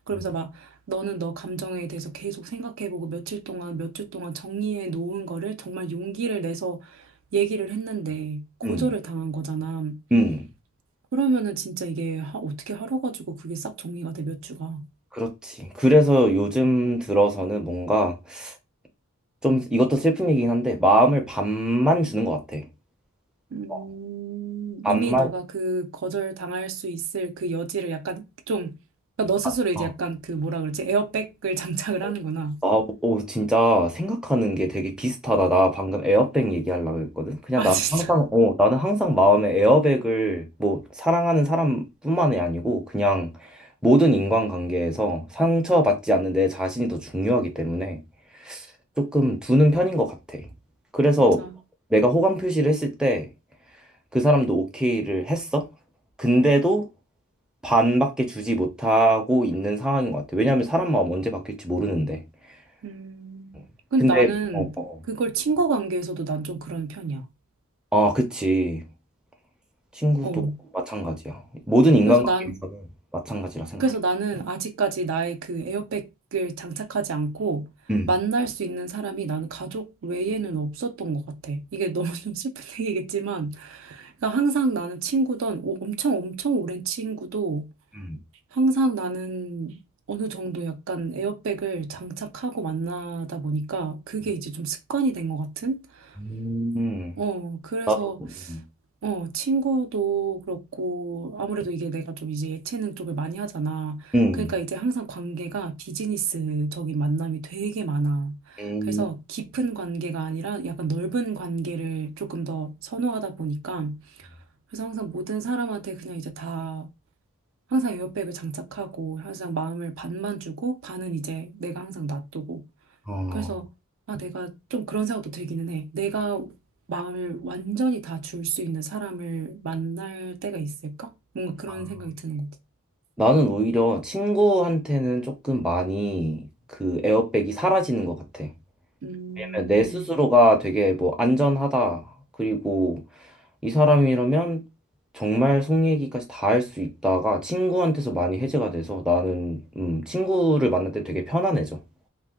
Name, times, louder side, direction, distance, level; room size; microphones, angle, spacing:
voice 1, 0.1-10.0 11.1-14.9 23.5-28.8 29.2-32.6 37.6-38.1 51.2-51.6 62.8-64.7 65.1-67.3 70.2-70.6 72.1-72.6 73.8-77.7 78.1-87.7 88.5-89.8 90.1-96.2 97.2-98.6 99.0-114.3 114.7-116.9 117.7-122.7 123.3-123.7 124.1-126.5 126.9-132.6 139.0-140.1, right 4 dB, 60° right, 0.4 m, -29 dB
voice 2, 10.1-10.5 15.1-18.5 19.4-22.7 23.7-23.8 24.8-25.3 29.8-29.9 32.0-32.1 32.6-43.3 43.8-48.0 48.4-48.7 49.0-50.5 50.9-51.4 51.9-53.3 54.1-55.7 56.2-56.9 57.6-62.2 64.0-64.3 64.5-64.9 67.9-68.8 70.0-70.3 70.7-71.4 71.7-72.3 73.1-73.8 77.9-78.1 88.0-88.2 96.2-97.1 97.9-98.0 98.5-98.6 104.1-104.5 108.6-109.0 123.1-123.5 133.2-136.4 136.8-138.5 139.4-142.0 142.4-143.0 143.6-144.6 145.1-151.8, equal, 5° right, 0.4 m, -22 dB
2.5 x 2.1 x 3.5 m
head